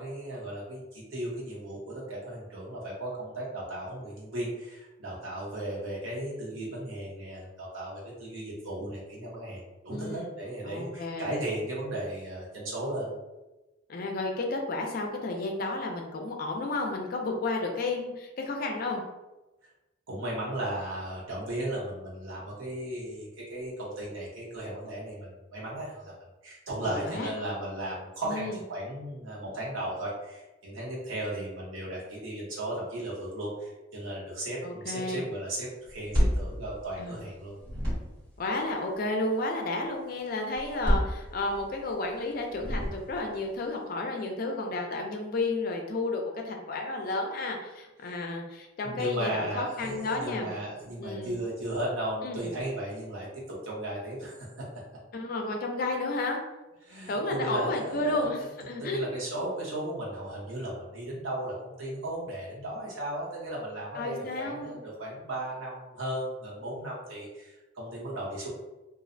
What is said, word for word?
Cái, gọi là, cái chỉ tiêu, cái nhiệm vụ của tất cả các bạn trưởng là phải có công tác đào tạo huấn luyện nhân viên, đào tạo về về cái tư duy bán hàng nè, đào tạo về cái tư duy dịch vụ nè, kỹ năng bán hàng, đủ thứ hết Ừm, để để ồ, ra cải thiện cái vấn đề, ờ, doanh số lên. À, rồi cái kết quả sau cái thời gian đó là mình cũng ổn, đúng hông? Mình có vượt qua được cái cái khó khăn đó hông? Cũng may mắn là trộm vía là mình mình làm ở cái cái cái công ty này, cái cửa hàng bán lẻ này mình may mắn á là mình thuận Hiệu lợi, cho quả. nên là mình làm khó khăn chỉ Ừm. khoảng, a, một tháng đầu thôi. Những tháng tiếp theo thì mình đều đạt chỉ tiêu doanh số, thậm chí là vượt luôn, cho nên là được sếp Ô sếp sếp, kê. gọi là, sếp khen, sếp thưởng cho toàn cửa Ờ. hàng luôn. Quá là ô kê luôn, quá là đã luôn, nghe là thấy là, ờ, một cái người quản lý đã trưởng thành được rất là nhiều thứ, học hỏi rất là nhiều thứ, còn đào tạo nhân viên rồi thu được một cái thành quả rất là lớn ha. À, trong Nhưng cái giai đoạn mà khó khăn đó nhưng nha mà nhưng mà ừm. chưa chưa hết đâu, tuy Ừm. thấy vậy nhưng lại tiếp tục chông gai tiếp. À, còn chông gai nữa hả? Tưởng là Có đã nghĩa ổn là, rồi, chưa luôn? tức nghĩa là cái số cái số của mình hầu hình như là mình đi đến đâu là công ty nó có vấn đề đến đó hay sao á. Tức nghĩa là mình làm ở Rồi đây được khoảng, sao? ơ, được khoảng ba năm hơn, gần bốn năm thì công ty bắt đầu đi xuống.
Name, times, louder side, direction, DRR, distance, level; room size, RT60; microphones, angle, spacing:
voice 1, 0.0-13.1 20.1-26.1 26.4-37.6 48.0-48.2 48.8-53.3 53.6-54.7 56.8-58.3 58.8-68.5, right 1 dB, 85° right, -5 dB, 0.9 m, -36 dB
voice 2, 9.9-10.3 10.6-11.3 13.9-19.0 26.8-27.3 28.2-28.6 34.6-35.2 37.0-37.2 38.4-50.5 51.0-51.4 52.2-52.5 55.1-56.4 57.1-59.1 63.9-64.8, left 2 dB, 45° left, 2 dB, 0.4 m, -32 dB
sound 1, 35.9-37.3 37.6-38.4 40.6-41.8 42.5-43.3, equal, 50° right, 1.2 m, -29 dB
2.4 x 2.0 x 2.5 m, 1.1 s
head